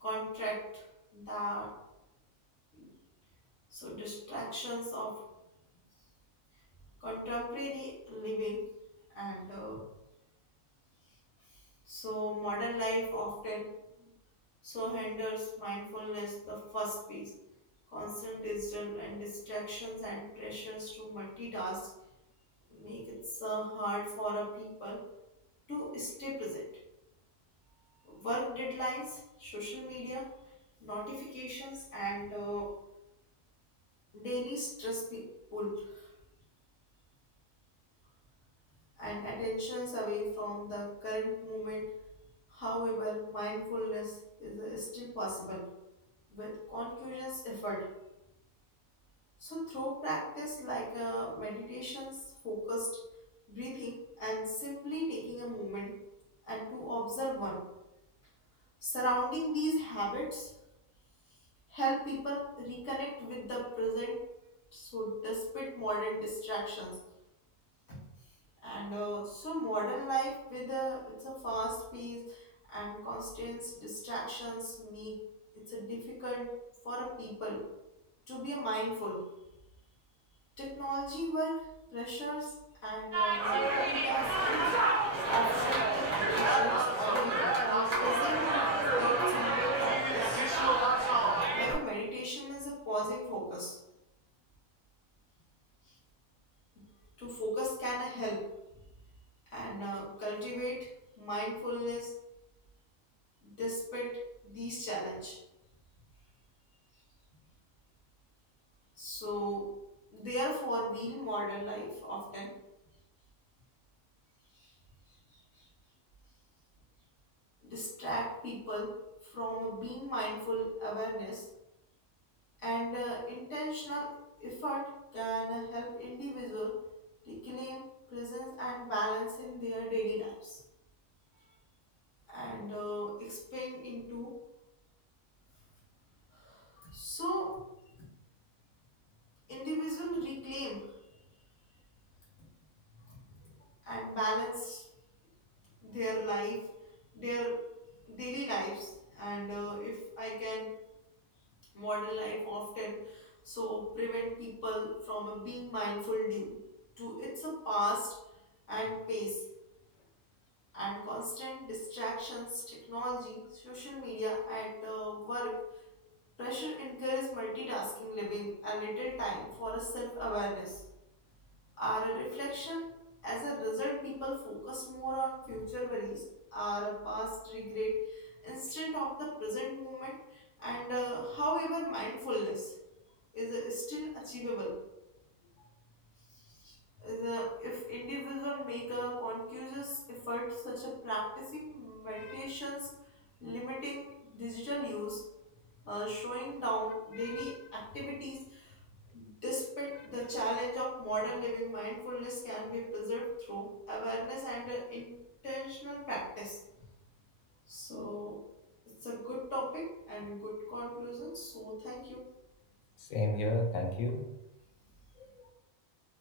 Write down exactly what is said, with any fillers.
contract the so distractions of contemporary living and uh, so modern life often so hinders mindfulness the first piece constant digital and distractions and pressures to multitask make it so hard for a people to stay present work deadlines social media notifications and uh, daily stress pull and attentions away from the current moment. However, mindfulness is still possible with conscious effort. So, through practice like uh, meditations, focused breathing, and simply taking a moment and to observe one surrounding these habits help people reconnect with the present. So, despite modern distractions, and uh, so modern life with a it's a fast pace and constant distractions make it's a difficult for a people to be mindful technology work pressures and uh, multitasking offset pressures away causing create simple practice like a meditation is a pausing focus to focus can help and uh, cultivate mindfulness despite these challenge so therefore being modern life often distract people from being mindful awareness and uh, intentional effort can help individual reclaim presence and balance in their daily lives and uh, expand into so individual reclaim and balance their life their daily lives and uh, if I can modern life often so prevent people from being mindful due to its a past and pace and constant distractions technology social media and uh, work pressure encourages multitasking leaving a little time for a self-awareness or a reflection as a result people focus more on future worries or past regret instead of the present moment and uh, however mindfulness is uh, still achievable the, if individual make a conscious effort such as practicing meditations limiting digital use uh, showing down daily activities despite the challenge of modern living mindfulness can be preserved through awareness and uh, intentional practice so it's a good topic and good conclusion so thank you Same here. Thank you.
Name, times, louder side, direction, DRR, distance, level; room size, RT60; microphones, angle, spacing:
voice 1, 0.0-0.8 1.1-1.7 2.8-2.9 3.7-5.1 7.0-8.6 9.1-9.8 11.9-13.7 14.0-14.1 14.6-17.3 17.9-21.9 22.7-23.2 23.4-25.0 25.7-26.6 28.0-30.3 30.8-32.7 34.1-35.2 35.5-36.1 39.0-41.8 42.5-45.6 46.3-47.8 49.4-52.2 52.4-52.9 53.5-55.9 56.5-57.6 58.8-60.5 61.7-64.2 64.7-67.0 68.6-75.2 75.5-76.5 76.8-77.6 78.3-79.2 80.6-82.5 82.8-84.6 85.3-88.5 88.9-90.3 91.5-93.8 97.2-98.4 99.5-100.9 101.2-102.1 103.4-104.1 104.4-105.4 109.0-109.6 110.1-112.5 114.6-114.7 115.6-115.7 117.6-118.9 119.2-121.5 122.6-124.1 124.4-124.8 125.1-126.7 127.2-130.6 132.3-134.3 136.4-136.6 136.9-137.5 139.5-140.8 143.9-144.8 145.8-146.7 147.1-147.6 148.1-150.7 151.7-156.5 157.0-158.1 158.7-159.4 160.7-165.6 166.4-170.8 171.8-172.8 173.2-176.2 176.5-182.7 183.3-184.7 186.6-186.8 187.0-192.9 193.4-194.1 194.3-195.2 195.9-198.7 199.1-205.1 205.4-206.6 207.7-208.4 208.9-212.2, equal, 60° left, -7 dB, 1.8 m, -37 dB
sound 1, 83.1-91.7, right 2 dB, 35° right, 0.7 m, -29 dB
voice 2, 213.0-214.2 215.4-215.5, left 2 dB, 75° left, 4 dB, 0.9 m, -33 dB
3.5 x 2.7 x 2.7 m, 0.92 s
omnidirectional pair, 1.5 m